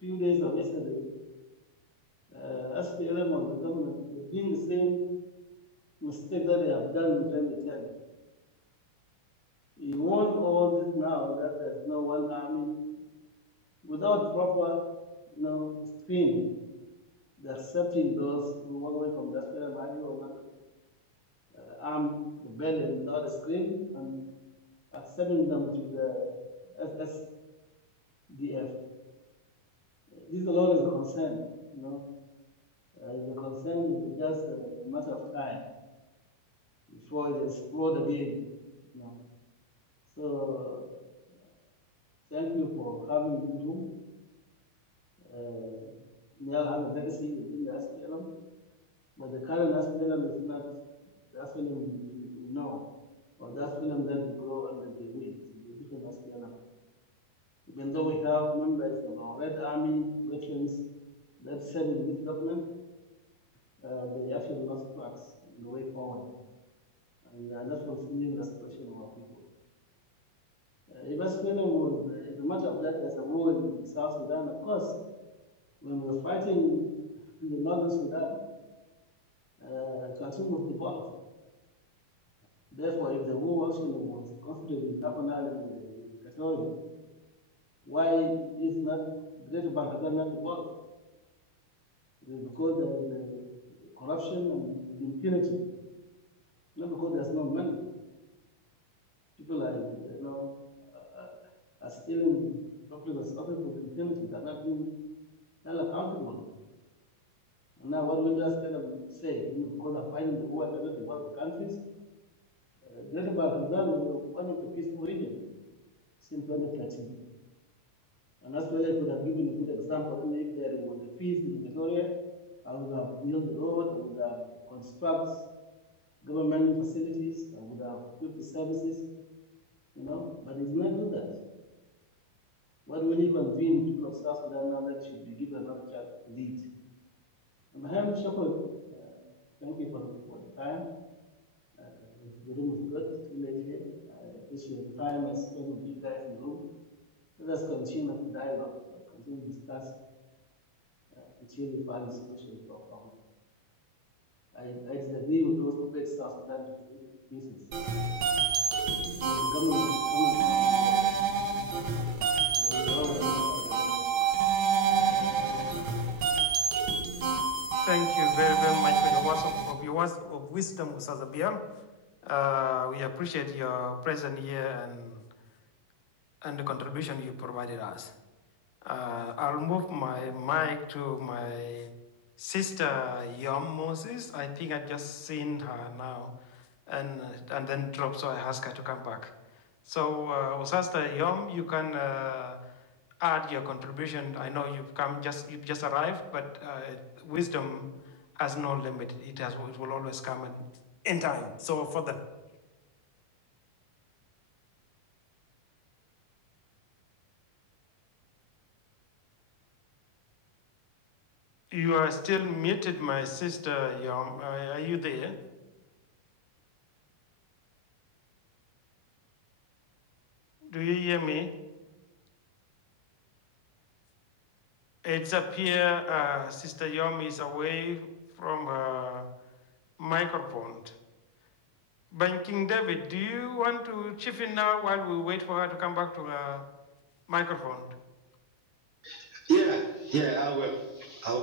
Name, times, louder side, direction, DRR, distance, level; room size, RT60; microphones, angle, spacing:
voice 1, 0.0-1.1 2.3-5.0 6.0-7.9 9.8-12.8 13.8-14.8 15.4-16.4 17.4-20.4 21.5-24.2 24.9-26.3 26.7-27.1 28.3-28.7 30.1-31.4 31.7-32.0 32.9-35.6 37.1-38.3 38.9-39.1 40.2-40.8 42.3-43.8 45.2-45.9 46.4-48.3 49.2-50.6 51.3-52.8 53.4-56.5 57.7-60.8 61.4-62.6 63.8-65.1 65.4-66.2 67.3-69.1 69.3-69.4 70.9-74.9 75.8-76.9 77.4-78.4 79.6-81.0 82.7-86.7 87.8-89.1 89.4-90.6 92.3-93.4 93.8-95.6 96.8-97.8 99.4-100.5 100.9-101.3 101.8-102.6 102.9-104.9 105.6-106.4 107.8-111.7 112.8-115.3 116.3-117.1 118.4-122.1 122.6-124.4 124.7-125.4 126.2-129.0 129.9-131.2 132.9-136.5 137.7-138.6 138.9-139.2 139.6-140.8 141.8-146.6 147.4-149.0 149.3-149.8 151.1-151.2 151.5-153.1 154.5-157.0 157.3-157.6 159.2-161.0 162.6-164.2 165.4-165.8, left 2 dB, 5° left, -2 dB, 1.2 m, -32 dB
sound 1, 157.7-169.7, right 6 dB, 60° right, 1.4 m, -27 dB
voice 2, 167.8-171.6 172.2-175.2 176.4-178.1 178.8-181.9 182.4-186.3 186.9-189.3 189.9-192.6 193.2-197.9 198.4-200.6 201.0-202.2 211.7-215.4 220.6-221.5 225.0-228.1 228.4-229.3 230.0-231.0 232.1-236.6 237.3-237.9, left 8 dB, 90° left, 9 dB, 2.5 m, -31 dB
voice 3, 239.0-241.4, right 4 dB, 80° right, 3 dB, 1.1 m, -28 dB
14.0 x 8.6 x 3.7 m, 1.1 s
omnidirectional pair, 3.7 m